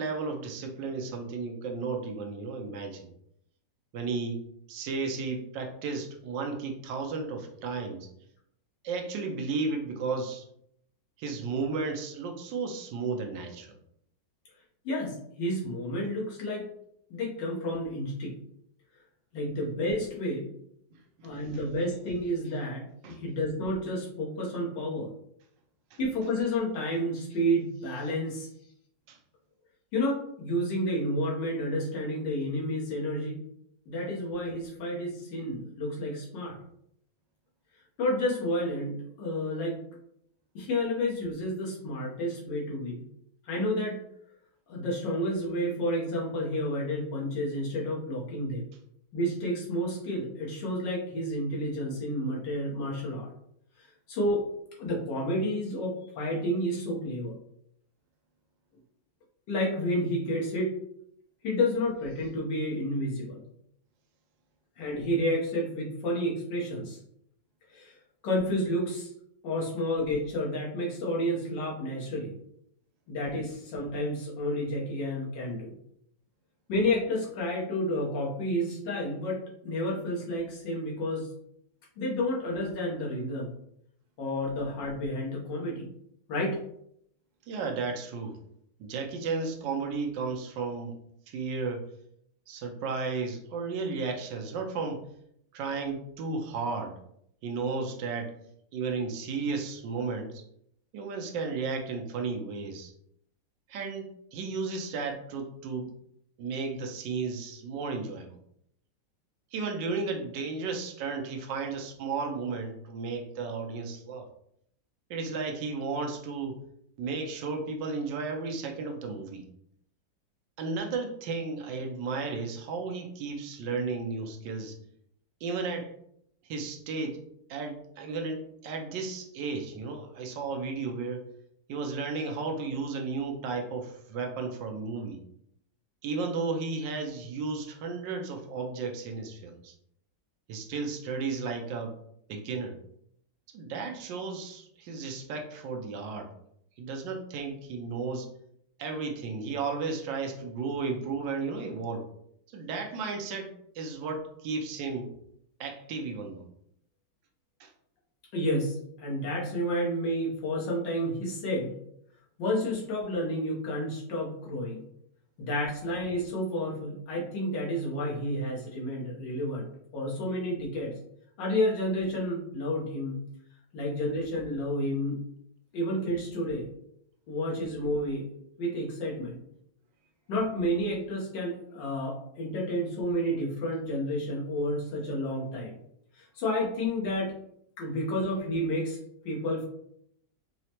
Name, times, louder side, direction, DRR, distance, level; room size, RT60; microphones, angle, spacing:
voice 1, 0.0-3.1 3.9-4.4 4.7-8.1 8.8-10.4 11.2-13.7 21.2-21.3 23.0-23.2 25.9-26.0 29.1-29.2 87.5-88.4 88.8-90.9 91.3-91.8 92.5-95.0 95.5-96.9 97.4-98.3 98.7-100.4 100.9-102.9 103.7-105.9 106.4-108.4 109.5-114.3 115.1-116.6 117.0-119.5 120.6-124.7 125.4-125.9 126.5-127.2 127.5-131.2 131.7-135.2 136.0-139.7 140.5-141.9 142.3-142.8 143.5-146.3 146.8-148.3 148.8-152.1 152.5-155.1 155.6-156.4 157.6-157.7, right 4 dB, 90° right, 3 dB, 1.3 m, -34 dB
voice 2, 14.8-16.7 17.1-18.3 19.3-20.5 21.2-25.1 26.0-28.5 29.9-33.4 33.9-36.6 38.0-39.8 40.5-43.0 43.4-44.0 44.7-48.7 49.1-53.3 54.1-54.4 54.8-57.3 59.5-60.7 61.4-63.4 64.8-67.0 67.7-68.0 68.2-69.1 69.4-72.3 73.1-75.7 76.7-81.3 82.0-83.5 84.2-85.9 86.3-86.6 158.3-161.7 162.4-164.8 165.4-169.7 169.9-170.9 171.4-173.2 173.7-175.2 175.7-176.7 177.3-178.2 178.6-179.4 180.3-185.8 186.2-187.3 187.8-189.0 189.2-189.6, equal, 85° left, -2 dB, 1.6 m, -30 dB
4.7 x 2.1 x 2.8 m, 0.73 s
omnidirectional pair, 1.9 m